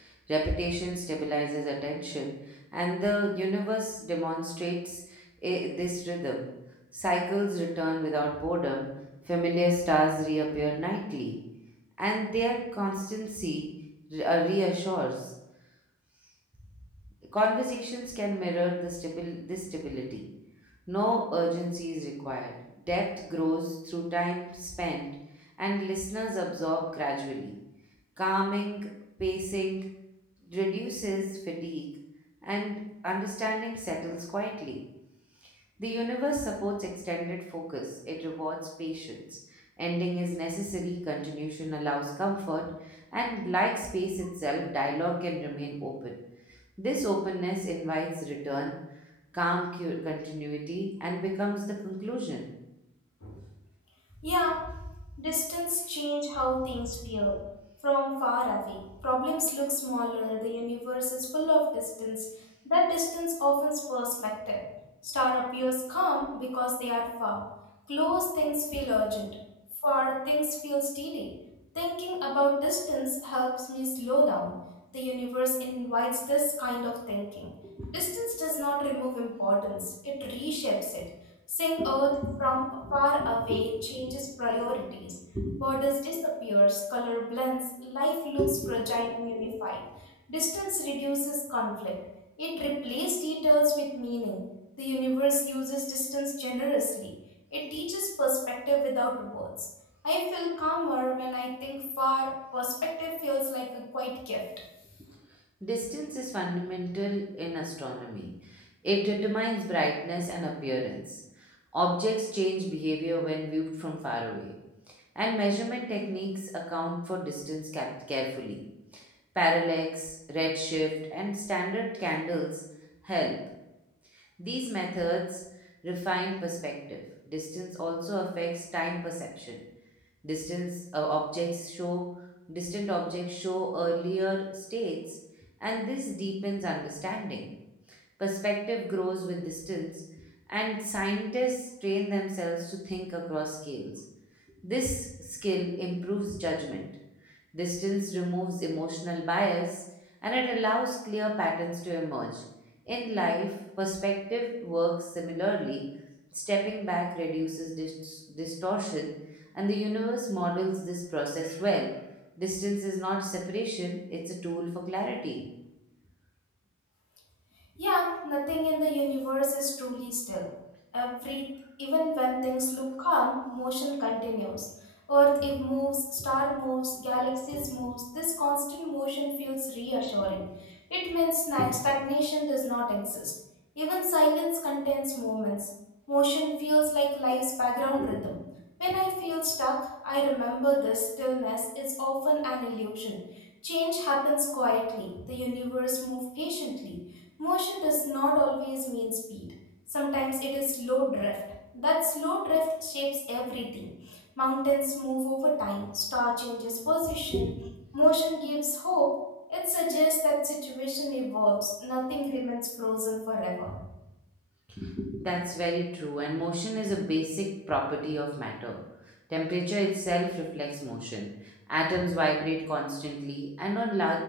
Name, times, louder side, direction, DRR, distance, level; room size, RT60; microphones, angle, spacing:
voice 1, 0.0-6.5 6.9-8.9 9.3-11.4 12.0-13.7 14.1-15.3 17.3-20.3 20.9-25.1 25.6-27.5 28.2-28.9 29.2-29.8 30.4-31.9 32.4-34.8 35.8-46.1 46.8-48.7 49.3-52.5 77.6-77.9 81.8-81.9 83.2-83.6 84.1-84.2 85.3-85.6 88.4-88.8 105.6-111.2 111.7-114.5 115.2-118.6 118.9-119.0 119.4-122.6 123.0-123.4 124.1-125.4 125.8-129.6 130.2-132.1 132.5-135.2 135.6-137.5 137.9-140.0 140.5-143.9 144.6-146.9 147.5-149.8 150.2-152.4 152.9-155.8 156.3-159.1 159.5-162.0 162.4-165.5 181.6-181.7 188.0-188.2 207.3-207.5 214.7-218.8 219.3-224.2, right 1 dB, 5° right, -2 dB, 0.3 m, -31 dB
voice 2, 54.2-54.6 55.2-57.4 57.8-62.3 62.6-64.6 65.0-67.4 67.9-69.3 69.8-71.3 71.7-74.5 74.9-77.5 77.9-79.8 80.0-81.0 81.6-82.1 82.4-85.1 85.6-89.8 90.3-91.9 92.4-94.4 94.8-97.1 97.5-99.5 100.0-104.4 167.8-170.5 170.9-171.5 171.8-174.7 175.1-183.3 183.8-185.6 186.1-188.3 188.8-193.2 193.6-197.0 197.4-199.5 199.9-201.4 201.7-207.5 207.9-209.1 209.5-213.8, equal, 65° left, -2 dB, 0.7 m, -28 dB
3.0 x 2.2 x 3.4 m, 0.90 s
head